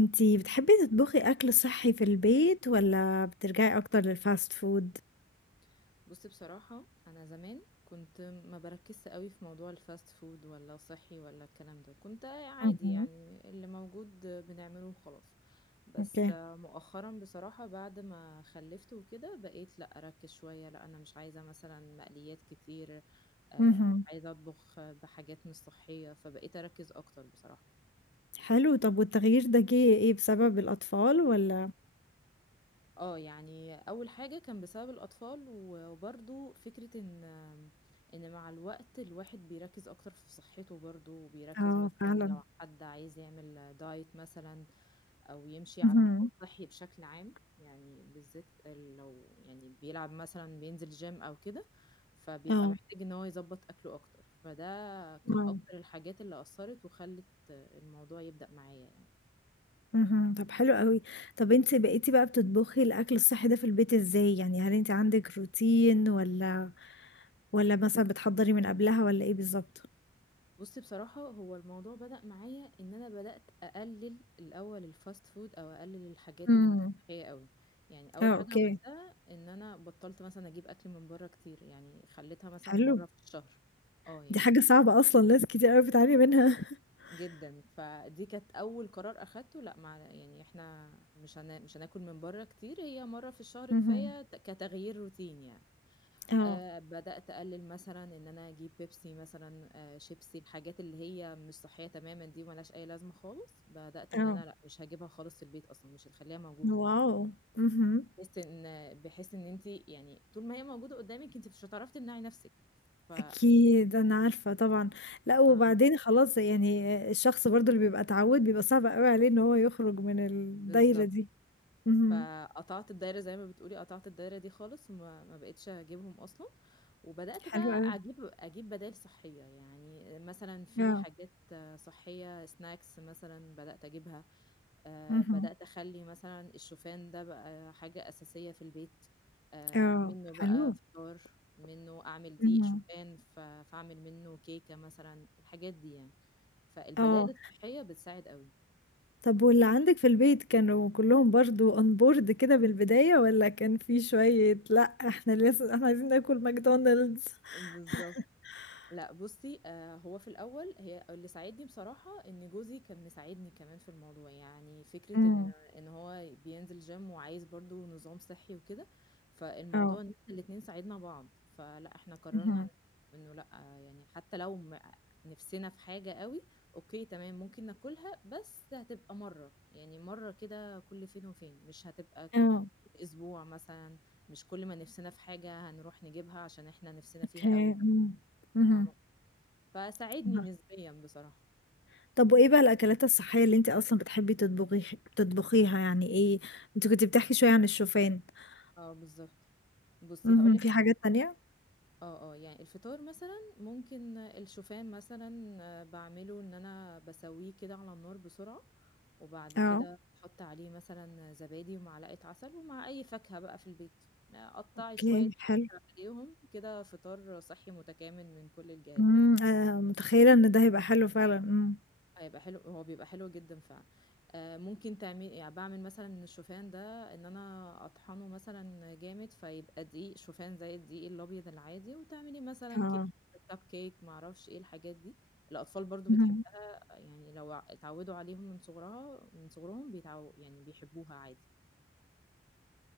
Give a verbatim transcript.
أنتِ بتحبي تطبخي أكل صحّي في البيت والّا بترجعي أكتر للfast food؟ بُصّي بصراحة أنا زمان كنت ما باركّزش أوي في موضوع الfast food والّا صحّي والّا الكلام ده، كنت عادي اهم. يعني اللي موجود بنعمله وخلاص. بس أوكي. مؤخرًا بصراحة بعد ما خلّفت وكده بقيت لأ، أركّز شوية، لأ أنا مش عايزة مثلًا مقليات كتير، آآ مش اهم. عايزة أطبخ بحاجات مش صحّية، فبقيت أركّز أكتر بصراحة. حلو، طب والتغيير ده جه إيه بسبب الأطفال والّا؟ آه، يعني أول حاجة كان بسبب الأطفال، و وبرضه فكرة إن إن مع الوقت الواحد بيركّز أكتر في صحّته برضه، وبيركّز آه مثلًا فعلًا. لو حد عايز يعمل diet مثلًا أو يمشي على نظام اهم. صحّي بشكل عام، يعني بالذات ال لو يعني بيلعب مثلًا بينزل gym أو كده، فبيبقى آه. محتاج إن هو يضبّط أكله أكتر، فده كان آه. أكتر الحاجات اللي أثّرت وخلّت الموضوع يبدأ معايا يعني. اهم، طب حلو أوي. طب أنتِ بقيتِ بقى بتطبخي الأكل الصحّي ده في البيت إزاي؟ يعني هل أنتِ عندِك روتين والّا والّا مثلًا بتحضّري من قبلها والّا إيه بالضبط؟ بُصّي بصراحة هو الموضوع بدأ معايا إن أنا بدأت أقلِّل الأول الfast food أو أقلِّل الحاجات اللي مش إمم. صحّية أوي. يعني أول آه حاجة أوكي. عملتها إن أنا بطّلت مثلًا أجيب أكل من برّه كتير، يعني خلّيتها مثلًا حلو. مرّة في الشهر. آه دي حاجة يعني صعبة أصلًا، ناس كتير أوي بتعاني منها. جدًا، فدي كانت أول قرار أخدته لأ مع يعني إحنا مش هنا مش هناكل من برّه كتير، هي مرّة في الشهر اهم. كفاية ت كتغيير روتين يعني. آه. آآ بدأت أقلِّل مثلًا إن أنا أجيب بيبسي مثلًا، آآ شيبسي، الحاجات اللي هي مش صحّية تمامًا دي وما لهاش أي لازمة خالص، بدأت إن آه. أنا لأ، مش هاجيبها خالص في البيت أصلًا، مش هتخلّيها موجودة. واو! اهم. بحيث إن بحيث إن أنتِ يعني طول ما هي موجودة قدّامِك أنتِ مش هتعرفي تمنعي نَفْسِك. ف أكيد أنا عارفة طبعًا، لأ آه، وبعدين خلاص يعني الشخص برضه اللي بيبقى اتعوّد بيبقى صعب أوي عليه إن هو يخرج من الدايرة بالضبط. دي. اهم. فقطعت الدايرة زي ما بتقولي، قطعت الدايرة دي خالص وما ما بقيتش أجيبهم أصلًا، وبدأت حلو بقى أوي. أجيب أجيب بدايل صحية، يعني مثلًا في آه. حاجات صحية snacks مثلًا بدأت أجيبها، آآ اهم. بدأت أخلّي مثلًا الشوفان ده بقى حاجة أساسية في البيت، آآ آه. منّه بقى حلو. فطار، منّه أعمل دقيق اهم. شوفان ف فاعمل منّه كيكة مثلًا، الحاجات دي يعني، فالبدايل آه. الصحية بتساعد أوي. طب واللي عندِك في البيت كانوا كلّهم برضه on board كده بالبداية والّا كان في شوية لأ إحنا لازم إحنا عايزين ناكل ماكدونالدز؟ بالضبط. لأ بُصّي، آآ هو في الأول هي اللي ساعدني بصراحة إن جوزي كان مساعدني كمان في الموضوع، يعني فكرة إن إمم. إن هو بينزل gym وعايز برضه نظام صحّي وكده، فالموضوع آه. إن إحنا الاتنين ساعدنا بعض، فلأ إحنا قررنا اهم. إنه لأ، يعني حتى لو م نِفْسنا في حاجة أوي، أوكي تمام ممكن ناكلها بس هتبقى مرّة، يعني مرّة كده كل فين وفين، مش هتبقى ك آه. كل أسبوع مثلًا، مش كل ما نِفْسنا في حاجة هنروح نجيبها عشان إحنا نِفْسنا فيها أوي، أوكي. إمم. اهم. فاهمة؟ فساعدني اهم. نسبيًا بصراحة. طب وإيه بقى الأكلات الصحية اللي أنتِ أصلًا بتحبي تطبخيها تطبخيها يعني إيه؟ أنتِ كنتِ بتحكي شوية عن الشوفان. آه بالضبط. بُصّي هاقول اهم، لِك في حاجات تانية؟ آه، آه، يعني الفطار مثلًا ممكن الشوفان مثلًا باعمله إن أنا باسويه كده على النار بسرعة، وبعد آه. كده باحط عليه مثلًا زبادي ومعلقة عسل ومع أي فاكهة بقى في البيت، آآ قطّعي شوية أوكي، حلو. فاكهة عليهم، كده فطار صحّي متكامل من كل الجهات. إمم، آآ متخيلة إن ده هيبقى حلو فعلًا. إمم. هيبقى حلو، هو بيبقى حلو جدًا فعلًا. آآ ممكن تعم يعني باعمل مثلًا من الشوفان ده إن أنا أطحنه مثلًا جامد، فيبقى دقيق شوفان زي الدقيق الأبيض العادي، وتعملي مثلًا كيك، آه. cup cake ما أعرفش إيه الحاجات دي. الأطفال برضه اهم. بتحبها، يعني لو ع اتعودوا عليهم من صغرها من صغرهم بيتعو يعني بيحبوها عادي.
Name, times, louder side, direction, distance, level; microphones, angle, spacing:
voice 1, 0.0-4.9 12.6-13.1 16.0-16.3 23.6-24.0 28.3-31.7 41.6-42.4 45.8-46.3 52.5-52.8 55.3-55.6 59.9-66.9 67.5-69.6 76.5-76.9 78.2-78.8 82.7-83.0 84.3-86.8 87.0-87.1 93.7-94.1 96.3-96.6 104.1-104.4 106.6-108.0 113.3-121.2 121.9-122.2 127.5-127.9 130.8-131.0 135.1-135.5 139.7-140.1 140.4-140.7 142.4-142.8 147.0-147.3 149.2-158.0 158.5-158.9 165.1-165.5 169.7-169.9 172.3-172.7 182.3-182.7 187.4-188.1 188.5-188.9 190.3-190.4 192.2-198.5 200.2-201.3 209.6-209.8 215.0-215.7 219.0-221.8 232.7-233.1 236.1-236.4, left 2 dB, 70° left, 1.3 m, -26 dB
voice 2, 5.7-27.6 33.0-37.7 38.1-54.1 54.4-59.1 70.6-76.8 77.1-83.6 84.1-84.5 87.1-95.6 95.9-106.8 108.2-112.5 113.1-113.4 115.5-115.8 120.5-121.1 122.1-134.5 134.8-138.9 139.5-146.1 146.8-148.5 157.5-158.2 158.9-171.3 171.6-172.7 173.1-175.0 175.2-182.3 182.9-184.0 184.3-187.7 188.7-188.9 189.7-191.4 198.8-199.3 200.0-200.6 202.0-208.9 209.2-210.0 210.2-213.9 214.3-215.3 215.7-219.1 222.2-233.0 233.5-235.2 235.5-241.4, left 1 dB, 25° left, 5.5 m, -47 dB
head